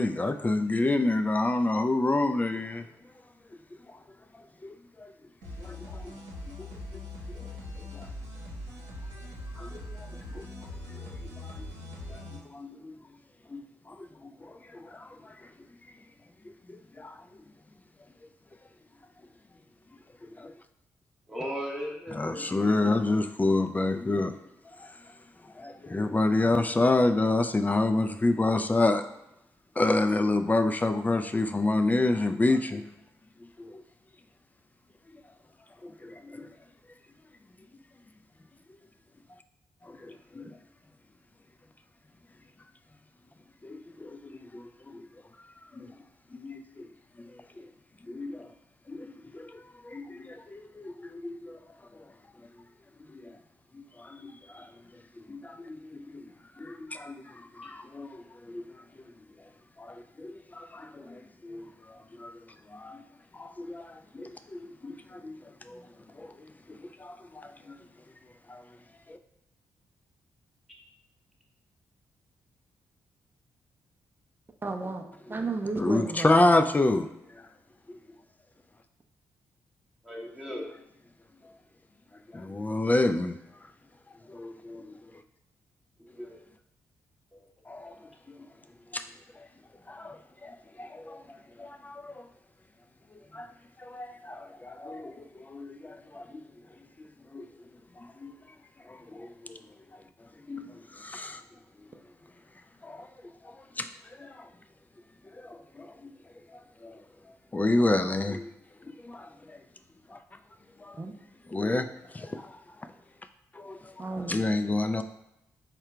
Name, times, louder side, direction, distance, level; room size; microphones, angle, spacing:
voice 1, 0.0-2.9 3.9-4.0 4.6-5.1 5.6-6.1 6.5-6.7 7.4-7.5 7.9-8.1 9.6-10.1 10.3-10.4 11.0-11.1 11.4-11.7 12.1-13.0 13.5-15.3 16.7-17.2 20.2-20.5 22.1-24.3 24.8-24.9 25.6-29.0 29.8-32.8 33.6-33.8 35.8-36.5 39.8-40.6 43.6-45.1 45.7-45.9 46.3-46.9 47.2-47.3 47.6-47.7 48.1-48.5 48.9-51.6 53.1-53.4 53.7-54.7 55.3-56.3 56.6-58.6 59.8-62.4 62.7-63.0 63.3-65.4 65.7-65.8 66.1-66.3 66.7-67.8 68.5-68.6 69.1-69.2 75.8-77.1 77.4-77.5 77.9-78.0 82.3-83.4 84.3-85.0 87.7-88.4 88.9-89.0 89.9-92.3 93.3-93.5 93.8-96.4 97.3-97.5 98.0-98.3 98.9-99.6 100.5-101.4 102.8-103.1 103.4-103.9 104.2-104.5 105.4-106.1 106.5-107.0 107.5-108.5 108.9-109.6 110.1-110.2 110.8-111.0 111.5-111.9 112.1-112.6 113.5-113.9 114.3-115.0, left 2 dB, 20° left, 0.3 m, -29 dB
sound 1, 5.4-12.4, left 1 dB, 75° right, 0.9 m, -41 dB
voice 2, 21.3-22.6 80.0-80.7 86.0-86.4 87.3-87.5 87.9-88.0, equal, ahead, 0.9 m, -37 dB
voice 3, 74.6-76.4 111.0-111.1 114.0-114.4, right 3 dB, 30° right, 0.6 m, -33 dB
3.7 x 2.2 x 4.4 m
hypercardioid pair, 40°, 8 cm